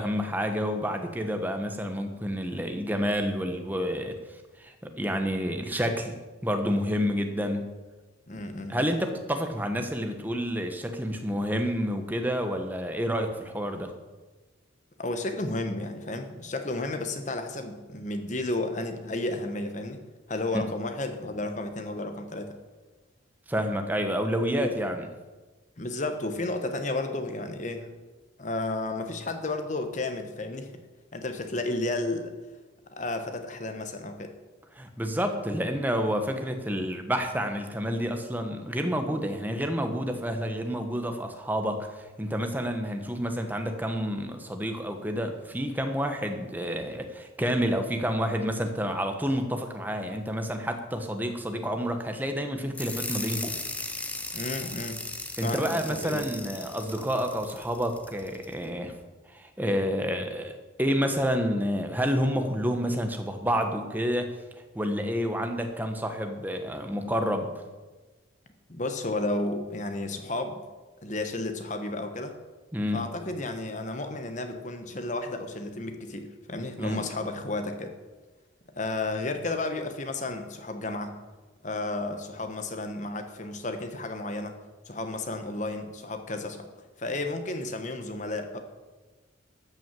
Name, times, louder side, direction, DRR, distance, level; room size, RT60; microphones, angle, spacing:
voice 1, 0.0-6.2 6.4-7.7 8.7-13.9 23.5-25.1 34.8-53.6 55.4-58.9 59.3-64.4 64.7-67.5 72.7-73.0 76.8-77.0, equal, 10° right, 5 dB, 1.1 m, -29 dB
voice 2, 8.3-8.7 15.0-20.0 20.3-22.5 24.5-24.8 25.8-27.9 28.4-30.7 31.1-32.3 32.9-34.3 54.3-55.0 55.4-56.2 68.7-70.6 71.0-72.3 72.9-77.9 78.7-81.1 81.6-84.6 84.9-86.7 87.0-88.6, left 2 dB, 40° left, 6 dB, 1.2 m, -32 dB
sound 1, 52.7-58.5, left 2 dB, 5° left, 0.7 m, -37 dB
12.5 x 6.0 x 7.6 m, 1.2 s
head